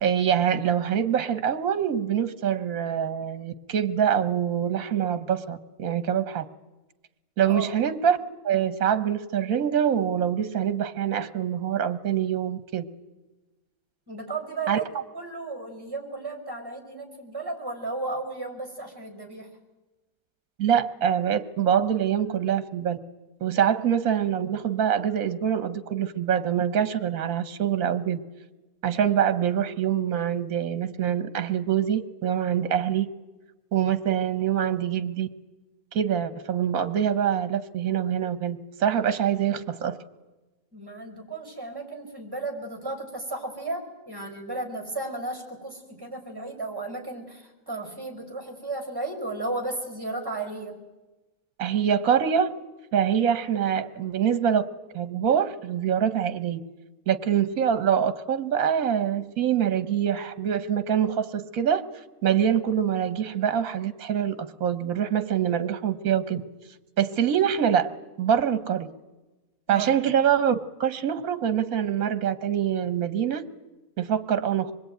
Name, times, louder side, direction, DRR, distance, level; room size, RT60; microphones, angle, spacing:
voice 1, 0.0-6.4 7.4-8.2 8.4-12.8 14.7-14.8 20.6-23.0 23.4-28.2 28.8-33.1 33.7-35.3 35.9-40.0 51.6-52.6 52.9-54.7 54.9-56.6 57.1-61.8 62.2-66.4 67.0-67.9 68.2-68.9 69.7-73.4 74.0-74.7, right 9 dB, 70° right, 12 dB, 1.4 m, -25 dB
voice 2, 14.1-14.9 15.1-19.5 23.6-23.8 40.7-50.8 69.7-69.9, right 2 dB, 15° right, 4 dB, 5.2 m, -34 dB
25.5 x 21.5 x 9.2 m, 1.1 s
omnidirectional pair, 1.6 m